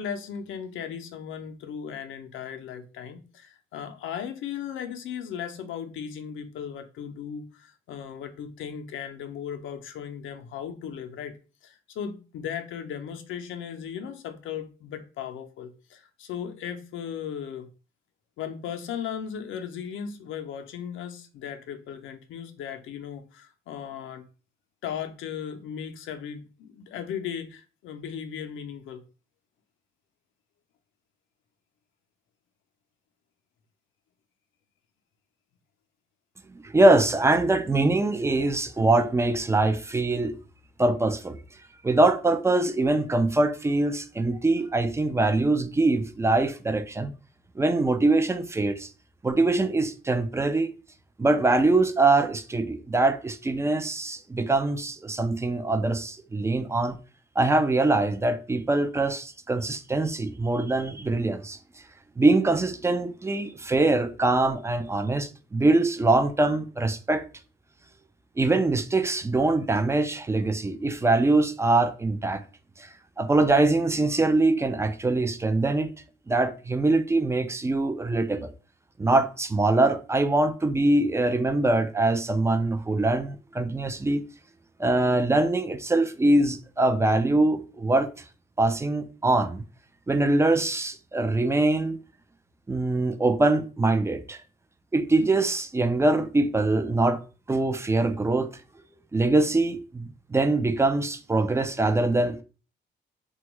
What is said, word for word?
lesson can carry someone through an entire lifetime. Uh, I feel legacy is less about teaching people what to do, uh, what to think, and more about showing them how to live, right? So that uh, demonstration is, you know, subtle but powerful. So if uh, one person learns uh, resilience by watching us, that ripple continues. That you know, uh, taught uh, makes every everyday uh, behavior meaningful. Yes, and that meaning is what makes life feel purposeful. Without purpose, even comfort feels empty. I think values give life direction. When motivation fades, motivation is temporary, but values are steady. That steadiness becomes something others lean on. I have realized that people trust consistency more than brilliance. Being consistently fair, calm, and honest builds long term respect. Even mistakes don't damage legacy if values are intact. Apologizing sincerely can actually strengthen it. That humility makes you relatable, not smaller. I want to be uh, remembered as someone who learned continuously. Uh, learning itself is a value worth passing on. When elders remain open minded, it teaches younger people not to fear growth. Legacy then becomes progress rather than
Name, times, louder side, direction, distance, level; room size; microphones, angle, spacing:
voice 1, 0.0-11.4 11.6-17.7 18.4-24.2 24.8-29.0, left 8 dB, 80° left, 0.5 m, -37 dB
voice 2, 36.6-40.4 40.8-41.4 41.8-47.1 47.6-48.9 49.2-50.7 51.2-57.0 57.4-61.6 62.2-67.2 68.4-72.4 72.8-72.9 73.2-75.9 76.3-78.5 79.0-84.2 84.8-88.1 88.6-89.6 90.1-92.0 92.7-94.4 94.9-97.2 97.5-98.5 99.1-102.4, right 2 dB, 15° right, 0.3 m, -23 dB
3.3 x 2.3 x 2.9 m
cardioid pair, 90°, 20 cm